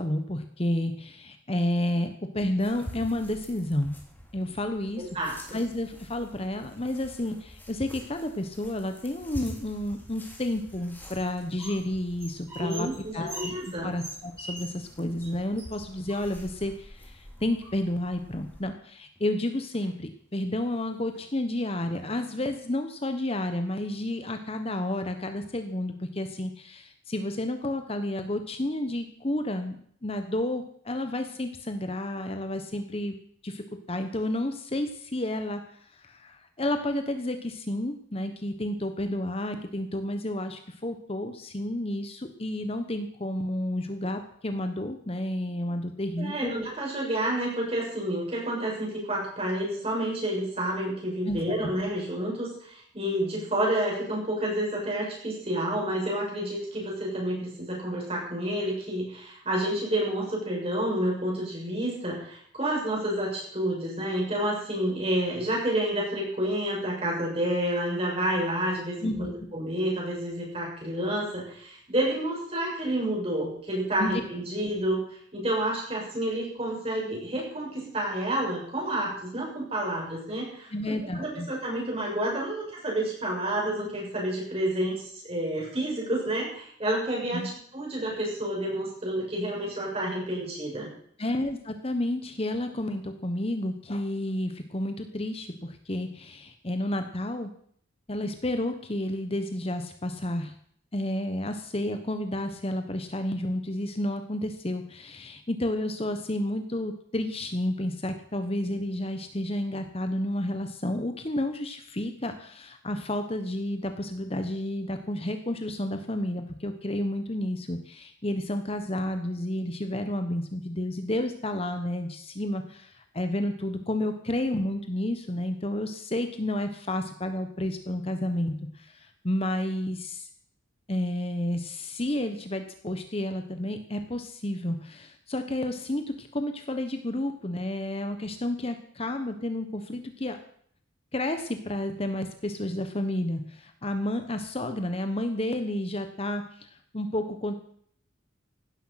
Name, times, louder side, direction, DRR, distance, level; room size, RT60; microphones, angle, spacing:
voice 1, 0.0-4.0 4.3-5.1 5.5-12.9 13.1-29.8 30.0-33.2 33.4-46.5 51.2-51.7 69.0-69.3 74.0-74.1 80.7-81.5 87.3-87.5 91.2-97.5 98.1-100.5 100.9-130.3 130.9-140.4 141.1-147.6, left 1 dB, 30° left, 7 dB, 1.1 m, -31 dB
sound 1, 2.6-18.6, equal, 10° left, 3.2 m, -47 dB
voice 2, 5.0-5.6 12.6-13.9 46.2-68.9 69.2-75.0 75.3-80.7 81.1-87.4 87.7-90.9, right 1 dB, 30° right, -3 dB, 7.4 m, -29 dB
sound 2, 10.7-11.8 12.1-14.9 15.2-15.3 15.6-16.7 17.4-18.1 19.2-19.3 19.6-20.0 20.5-20.8 21.1-21.3 21.8-22.6, right 1 dB, 15° right, 6.0 m, -44 dB
16.0 x 12.5 x 5.8 m, 0.63 s
head